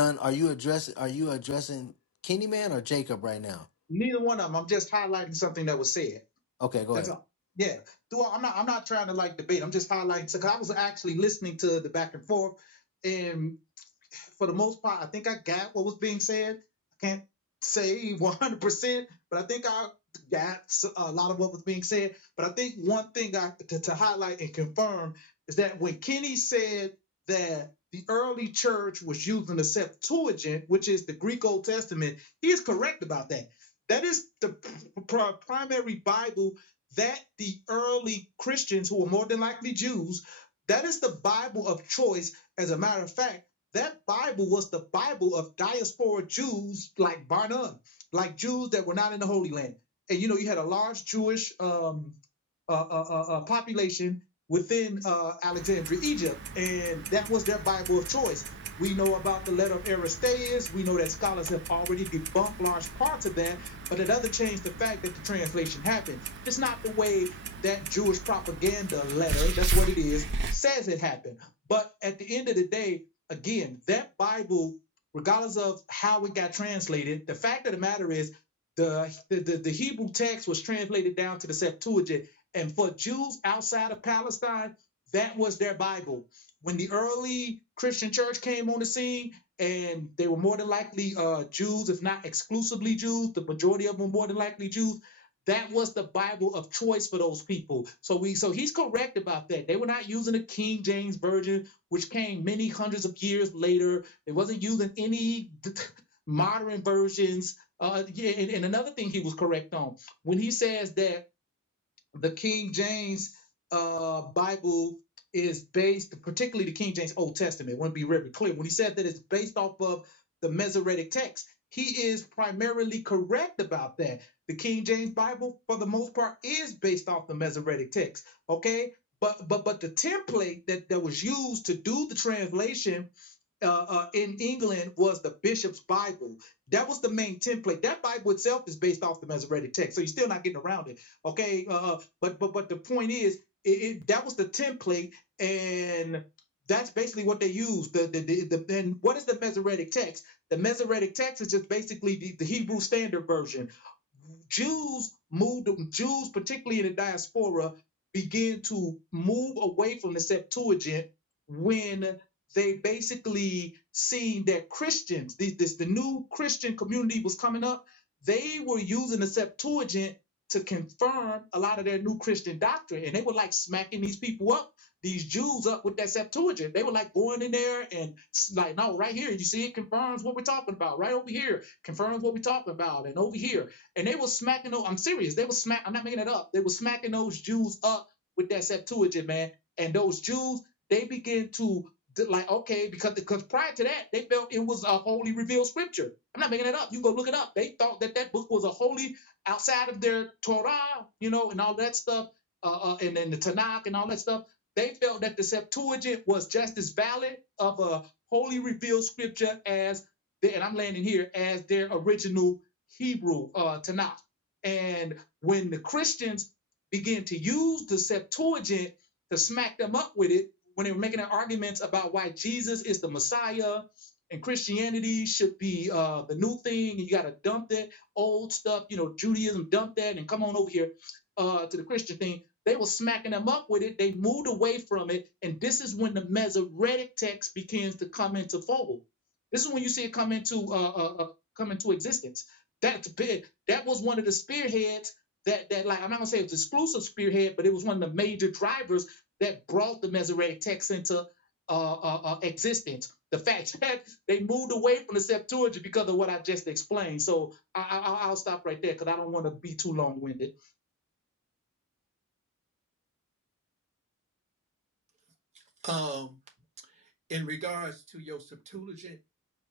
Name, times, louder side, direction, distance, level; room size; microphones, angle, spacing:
voice 1, 0.0-1.9 2.2-3.7 6.6-7.1, left 7 dB, 80° left, 0.3 m, -29 dB
voice 2, 3.9-6.2 6.9-7.2 7.6-7.8 8.1-12.5 13.0-13.5 14.1-16.6 17.0-17.2 17.6-19.0 19.3-19.9 20.3-22.1 22.4-26.9 27.3-27.7 27.9-33.4 33.9-36.5 36.9-42.3 42.6-43.4 43.7-47.8 48.1-49.7 50.1-52.2 52.7-54.2 54.5-58.4 58.8-65.0 65.2-66.2 66.5-67.3 67.6-70.2 70.5-73.0 73.3-74.7 75.1-78.3 78.8-82.2 82.5-84.7 85.1-86.2 86.6-89.3 89.6-95.0 95.5-105.9 106.3-107.5 107.8-111.2 112.1-113.3 113.7-114.9 115.3-120.0 120.4-121.3 121.7-124.2 124.5-128.1 128.5-128.9 129.2-133.0 133.6-136.4 136.7-140.9 141.2-143.4 143.6-145.1 145.4-146.2 146.7-150.1 150.5-153.9 154.2-157.7 158.1-161.0 161.5-162.2 162.5-163.7 163.9-167.8 168.2-170.1 170.5-174.6 175.0-188.0 188.4-189.5 189.8-190.6 190.9-191.8 192.2-196.1 196.3-199.1 199.5-202.3 202.6-204.4 204.8-208.0 208.3-210.0 210.4-212.6 213.0-214.2 214.6-216.4 216.9-218.9 219.3-220.5 220.8-223.8 224.3-227.9 228.2-232.4 232.7-239.0 239.5-242.3 242.8-243.4 243.7-245.0 245.5-249.0 249.4-251.2 251.7-253.0 253.3-254.0 254.3-257.5 257.7-260.5, left 3 dB, 40° left, 0.7 m, -29 dB
Clock, 55.5-70.6, right 3 dB, 55° right, 0.5 m, -35 dB
voice 3, 265.8-266.4 267.3-269.2, right 2 dB, 30° right, 1.0 m, -36 dB
5.2 x 2.1 x 4.3 m
head